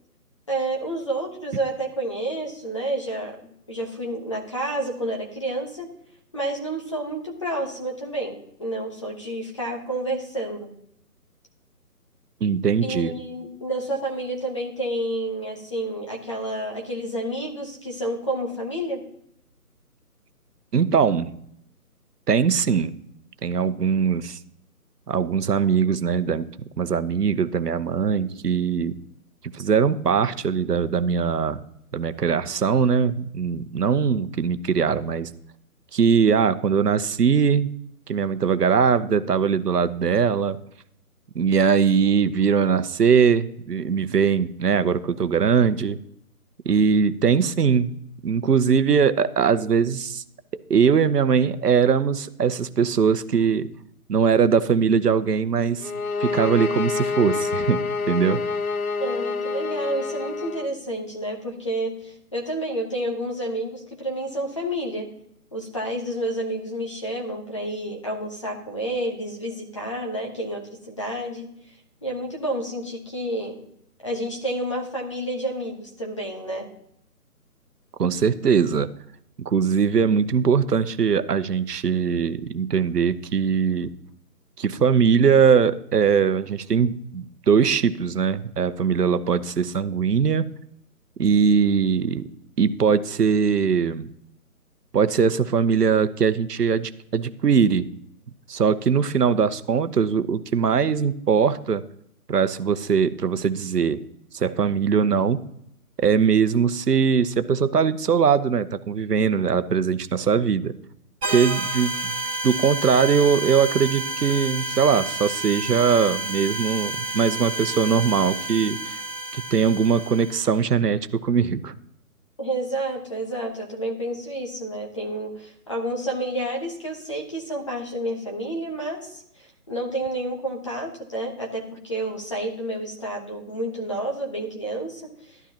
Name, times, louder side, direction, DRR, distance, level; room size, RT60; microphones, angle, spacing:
voice 1, 0.5-5.9 6.3-10.7 12.8-19.0 59.0-65.1 65.5-71.5 72.0-73.6 74.0-76.7 122.4-135.4, right 1 dB, 20° left, 1 dB, 1.0 m, -30 dB
voice 2, 12.4-13.2 20.7-21.3 22.3-22.9 23.4-24.4 25.1-26.5 26.8-28.9 29.5-31.6 31.9-35.3 35.9-37.7 38.1-40.6 41.3-46.0 46.6-47.9 48.2-50.2 50.7-53.7 54.1-55.9 56.2-58.4 78.0-78.9 79.4-83.9 84.6-90.5 91.2-92.3 92.6-94.1 94.9-97.9 98.5-101.8 102.3-104.0 104.3-105.4 106.0-110.7 111.3-112.1 112.4-119.0 119.3-121.7, right 6 dB, 85° right, 12 dB, 0.9 m, -21 dB
sound 1, 55.8-60.7, left 4 dB, 65° left, 0.7 m, -27 dB
sound 2, 111.2-120.6, right 2 dB, 10° right, 2.4 m, -30 dB
12.0 x 11.5 x 2.9 m, 0.73 s
hypercardioid pair, 170°, 46 cm